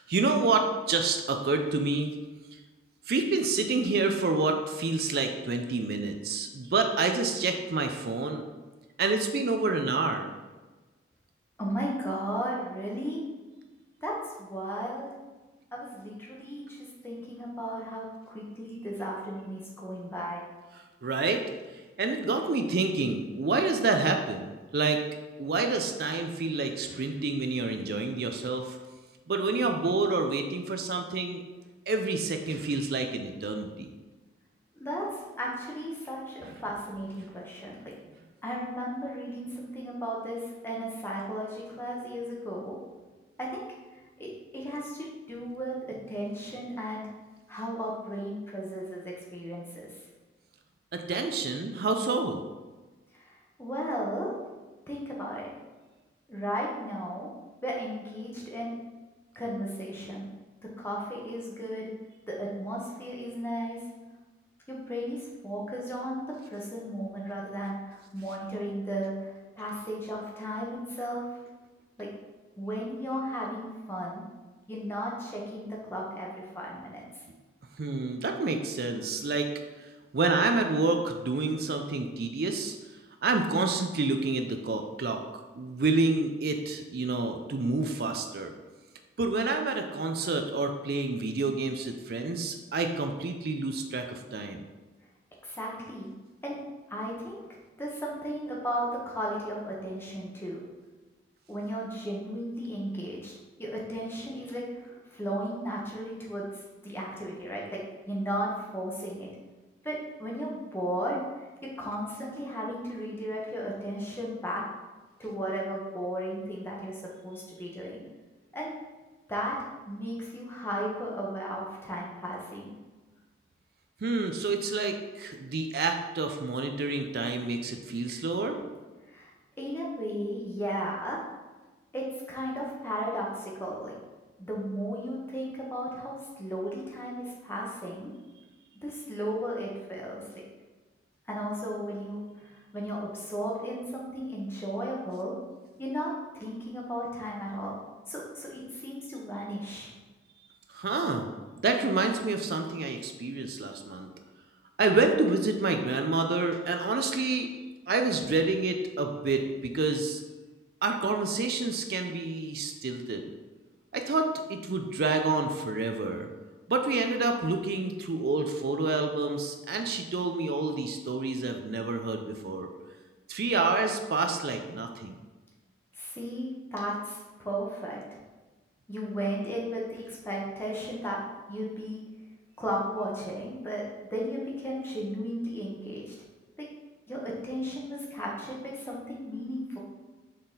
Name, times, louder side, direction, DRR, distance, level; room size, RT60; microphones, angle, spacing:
voice 1, 0.0-2.1 3.1-8.4 9.0-10.3 21.0-21.5 21.7-25.0 25.4-28.8 29.3-31.4 31.9-33.9 50.9-52.4 77.8-79.5 80.1-82.8 83.2-85.2 85.5-88.5 89.2-94.6 124.0-128.6 150.7-151.3 151.6-154.1 154.8-157.5 157.9-160.2 160.8-163.3 163.9-166.3 166.7-172.7 173.3-175.2, right 3 dB, 55° right, 6 dB, 0.5 m, -28 dB
voice 2, 11.6-13.2 14.0-15.1 15.7-20.4 34.8-37.9 38.4-42.8 43.4-43.7 44.2-45.7 46.1-47.1 47.5-49.9 53.1-54.3 54.9-55.5 56.3-57.3 57.6-58.7 59.3-60.3 60.6-61.9 62.3-63.8 64.7-71.2 72.0-72.1 72.6-74.2 74.7-77.2 95.4-96.1 96.4-96.6 96.9-97.4 97.8-100.6 101.5-103.3 103.6-106.5 106.8-107.8 108.1-109.3 109.8-111.2 111.8-114.6 115.2-118.0 118.5-118.7 119.3-119.5 119.9-122.7 129.1-129.3 129.6-131.2 131.9-134.0 134.4-138.1 138.8-140.4 141.3-145.3 145.8-147.8 148.1-149.9 175.9-178.0 178.9-181.2 181.5-182.0 182.6-186.1 186.6-186.7 187.1-189.8, equal, 15° left, -3 dB, 1.1 m, -35 dB
6.4 x 4.0 x 3.8 m, 1.2 s
head